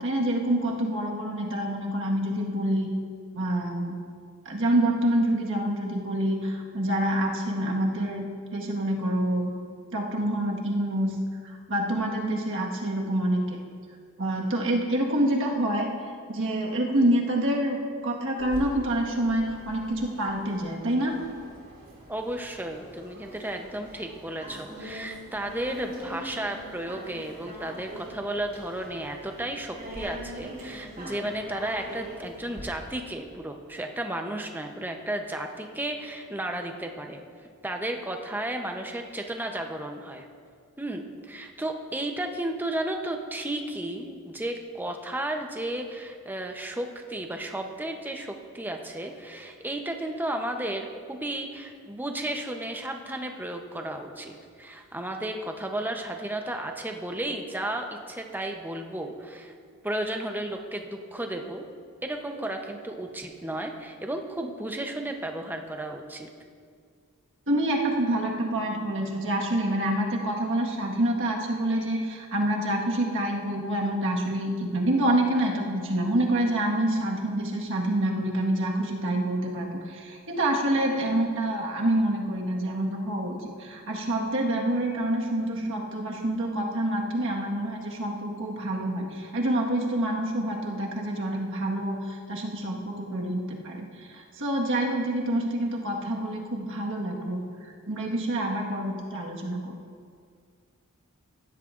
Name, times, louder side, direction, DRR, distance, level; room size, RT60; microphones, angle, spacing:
voice 1, 0.0-2.9 3.3-4.0 4.4-9.5 9.9-11.1 11.4-13.6 14.2-15.9 16.3-17.8 18.0-21.2 67.5-97.4 97.9-99.7, right 1 dB, 60° right, -1 dB, 1.5 m, -27 dB
sound 1, 18.4-32.6, equal, 45° right, 3.2 m, -43 dB
voice 2, 22.1-37.2 37.6-40.3 40.8-59.5 59.8-61.6 62.0-66.3, right 1 dB, 10° right, 3 dB, 0.7 m, -33 dB
16.0 x 11.5 x 2.5 m, 2.1 s
head